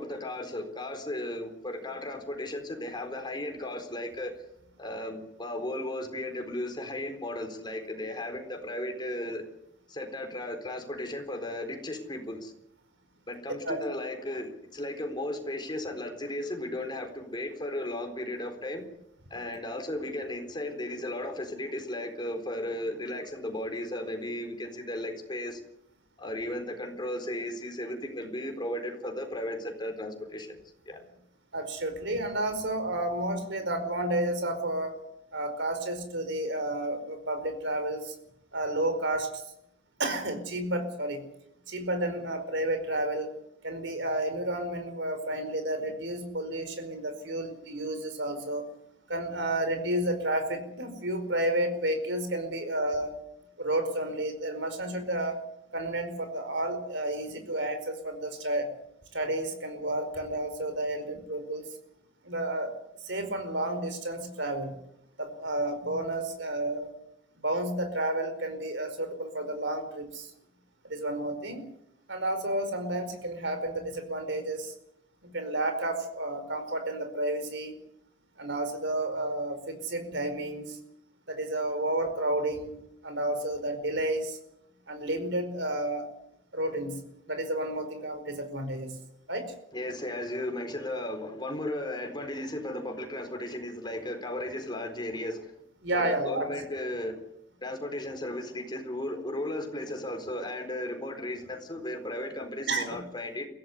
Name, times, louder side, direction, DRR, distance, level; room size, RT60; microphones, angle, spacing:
voice 1, 0.0-4.3 4.8-9.4 9.9-12.5 13.3-18.8 19.3-25.6 26.2-30.6 30.9-31.0 89.7-95.5 95.9-97.2 97.6-103.5, left 1 dB, 25° left, 5 dB, 4.1 m, -35 dB
voice 2, 31.5-35.0 35.3-38.1 38.5-39.3 40.0-41.2 41.7-43.3 43.6-48.6 49.1-53.2 53.6-55.4 55.7-58.7 59.1-61.7 62.2-62.7 63.0-64.8 65.2-66.9 67.4-70.3 70.9-71.6 72.1-74.7 75.2-77.7 78.4-80.8 81.3-82.7 83.0-84.4 84.9-86.1 86.5-87.0 87.3-88.9 89.3-89.5 95.8-96.5 102.7-103.0, right 1 dB, 65° right, 8 dB, 4.9 m, -31 dB
23.0 x 16.5 x 8.1 m, 0.78 s
head